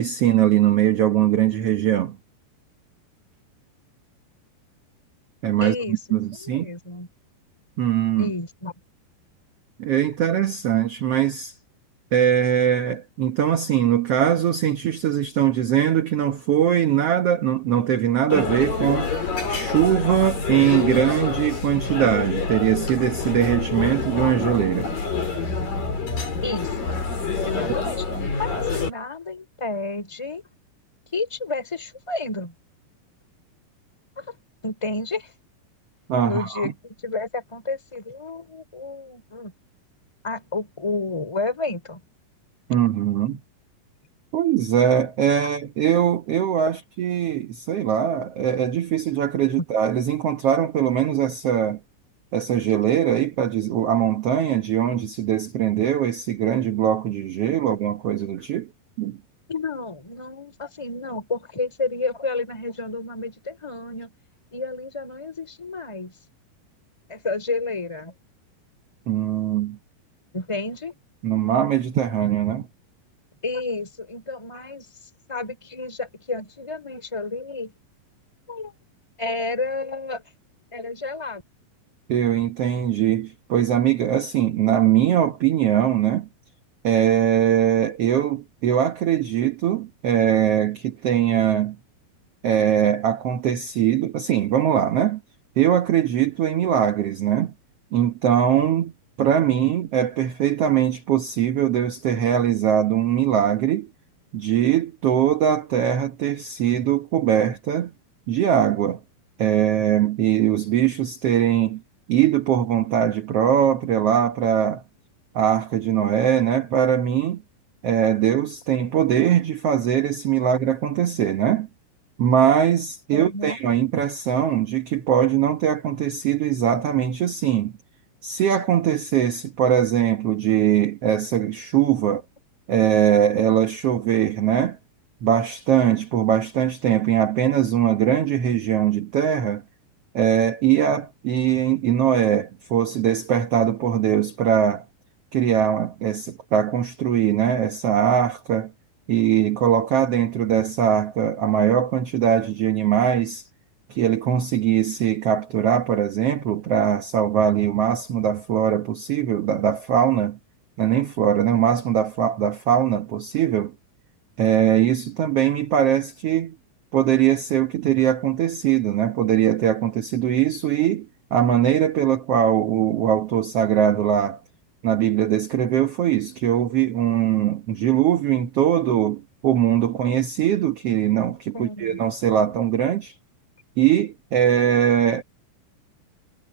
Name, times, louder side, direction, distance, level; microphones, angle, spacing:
voice 1, 0.0-2.2 5.4-6.7 7.8-8.3 9.8-11.5 12.1-24.9 27.7-27.8 36.1-36.7 42.7-43.4 44.3-51.8 52.3-58.7 59.0-59.2 69.1-69.8 71.2-72.7 82.1-86.3 86.8-91.8 92.4-95.2 95.6-97.5 97.9-98.9 99.2-103.9 104.3-107.9 108.3-109.0 109.4-111.8 112.1-114.8 115.3-117.4 117.8-121.7 122.2-127.7 128.2-132.2 132.7-134.8 135.2-139.6 140.1-144.8 145.3-148.7 149.1-153.4 153.9-160.4 160.8-163.7 164.4-166.6 166.9-174.4 174.8-183.1 183.8-185.2, right 10 dB, 60° right, 1.7 m, -21 dB
voice 2, 5.6-7.1 8.2-8.7 26.4-27.0 27.4-28.1 28.4-30.4 31.1-32.5 34.2-34.4 34.6-35.3 36.2-39.5 40.2-42.0 59.5-64.1 64.5-66.1 67.1-68.1 70.3-70.9 73.4-74.9 75.3-77.7 78.5-78.7 79.2-80.2 80.7-81.4 123.1-123.6 132.1-132.2 181.5-182.0, left 3 dB, 10° left, 3.6 m, -30 dB
sound 1, 18.3-28.9, left 4 dB, 75° left, 7.4 m, -27 dB
omnidirectional pair, 4.0 m